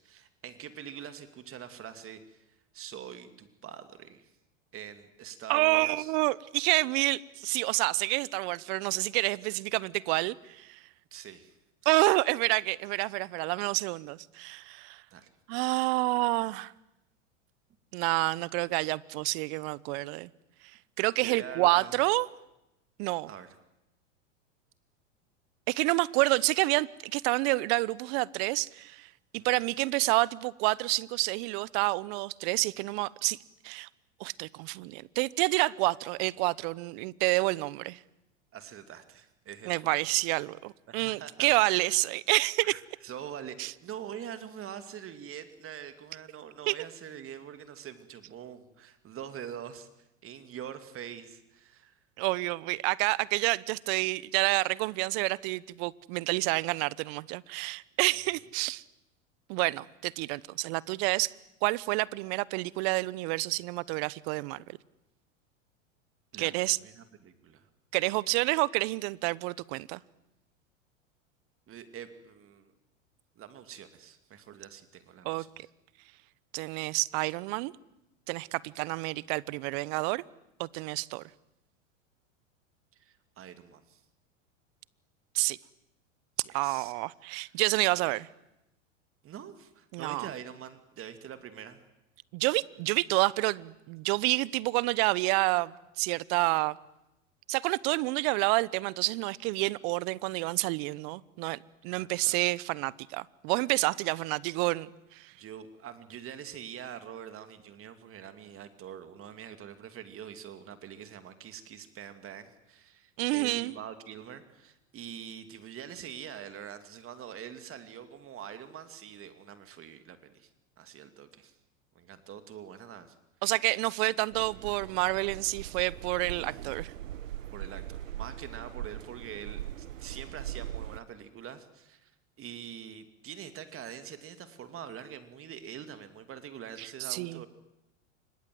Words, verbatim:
¿En qué película se escucha la frase Soy tu padre? ¿En Star Wars? ¡Oh! Hija de mil. Sí, o sea, sé que es Star Wars, pero no sé si querés específicamente cuál. Sí, ¡Oh! Espera, que, espera, espera, espera, dame dos segundos. dale. Ah, no, no creo que haya posible que me acuerde. Creo que Te es voy a el dar cuatro. una... A No, ver. es que no me acuerdo. Sé que habían, que estaban de, era grupos de a tres y para mí que empezaba tipo cuatro, cinco, seis y luego estaba uno, dos, tres y es que no me... Sí, oh, estoy confundiendo. Te, te voy a tirar cuatro, el cuatro, te debo el nombre. Acertaste. Es el Me cuatro. parecía luego. Mm, ¿qué vale soy? So, vale. No, ya no me va a hacer bien. eh, ¿cómo era? No, no voy a hacer bien porque no sé mucho. Boom. Dos de dos. In your face. Obvio, vi- acá, acá ya, ya estoy, ya le agarré confianza y ahora estoy tipo mentalizada en ganarte nomás ya. Ujú. Bueno, te tiro entonces. La tuya es, ¿cuál fue la primera película del universo cinematográfico de Marvel? La ¿Querés, primera película. querés opciones o querés intentar por tu cuenta? Eh, eh, mm, dame opciones. Mejor ya sí tengo las Ok. opciones. ¿Tenés Iron Man? ¿Tenés Capitán América, el primer Vengador? ¿O tenés Thor? Iron Man. Sí. Yes. Ah, yo eso no iba a saber. ¿No? ¿No viste No. Iron Man? ¿Ya viste la primera? Yo vi, yo vi todas, pero yo vi tipo cuando ya había cierta... O sea, cuando todo el mundo ya hablaba del tema, entonces no es que vi en orden cuando iban saliendo. No, no Ah, claro. empecé fanática. Vos empezaste ya fanático en... Yo, a mí- yo ya le seguía a Robert Downey junior porque era mi actor, uno de mis actores preferidos. Hizo una peli que se llama Kiss Kiss Bang Bang. Él y Ujú. Val Kilmer. Y tipo, yo ya le seguía a él, ¿verdad? Entonces cuando él salió como Iron Man, sí, de una me fui la peli. Así al toque. Me encantó, estuvo buena también. O sea que no fue tanto por Marvel en sí, fue por el actor. Por el actor. Más que nada por él, porque él siempre hacía muy buenas películas. Y tiene esta cadencia, tiene esta forma de hablar que es muy de él también, muy particular. Entonces da gusto. Sí.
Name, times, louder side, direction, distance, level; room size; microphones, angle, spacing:
voice 1, 0.0-4.3 4.7-6.1 11.1-11.6 15.1-15.3 21.2-22.0 23.3-23.6 29.4-29.5 38.5-40.0 40.9-41.9 42.6-51.9 66.3-67.7 71.7-72.7 73.4-75.7 82.9-84.0 86.4-86.9 87.3-87.5 89.2-91.8 101.9-102.4 105.4-120.5 120.8-121.6 121.9-123.2 124.1-124.2 127.5-132.1 132.4-137.5, right 9 dB, 35° right, 2.7 m, -44 dB
voice 2, 5.5-10.8 11.8-15.0 15.5-16.7 17.9-20.3 21.0-22.3 23.0-23.3 25.7-33.4 33.6-33.9 34.2-38.0 39.7-42.7 43.6-43.7 46.7-46.8 52.2-58.8 59.5-61.3 61.6-64.6 66.4-66.8 67.9-70.0 75.2-75.7 76.5-77.7 78.3-80.2 80.6-81.2 85.3-85.6 86.5-88.3 89.9-90.3 92.3-96.8 97.5-101.6 101.8-105.3 113.2-113.7 123.4-126.9 136.8-137.4, right 23 dB, 50° right, 1.0 m, -28 dB
sound 1, 124.3-131.0, right 12 dB, 80° right, 1.1 m, -40 dB
29.0 x 25.5 x 7.9 m
hypercardioid pair, 95°, 39 cm